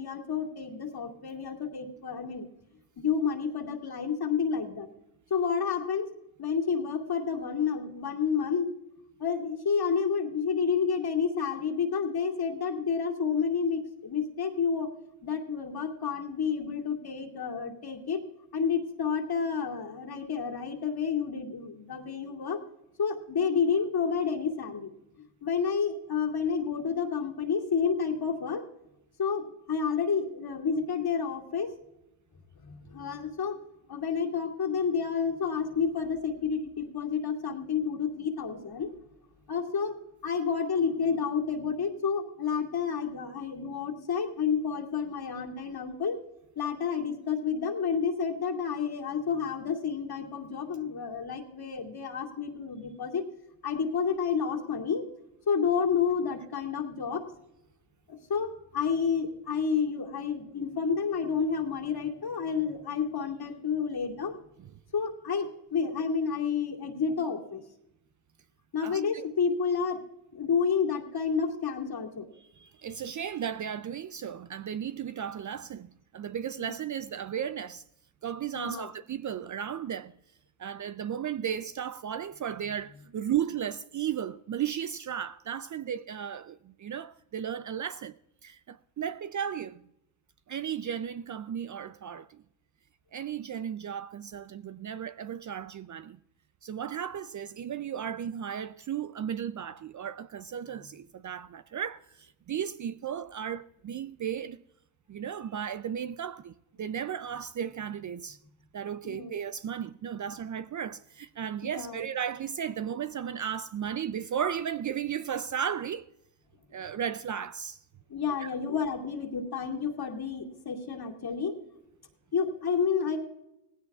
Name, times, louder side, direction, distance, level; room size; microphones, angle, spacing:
voice 1, 0.0-2.5 3.0-4.9 5.3-6.1 6.4-8.7 9.2-14.9 15.2-18.2 18.5-22.6 23.0-24.9 25.2-28.6 29.2-31.7 32.6-33.6 33.9-38.9 39.5-39.9 40.2-46.2 46.6-53.2 53.6-55.0 55.5-57.2 58.1-64.3 64.9-67.6 68.7-70.0 70.3-72.3 76.6-76.7 78.5-78.9 109.0-109.4 111.6-112.0 118.1-121.5 122.3-123.2, left 6 dB, 50° left, 2.4 m, -30 dB
voice 2, 68.8-69.3 72.6-77.8 78.2-80.1 80.6-88.2 88.4-89.8 90.5-92.4 93.1-96.2 96.6-104.6 105.1-108.4 108.7-116.1 116.7-117.8 118.4-118.5, right 9 dB, 40° right, 0.4 m, -35 dB
17.5 x 16.0 x 2.4 m
cardioid pair, 70°, 48 cm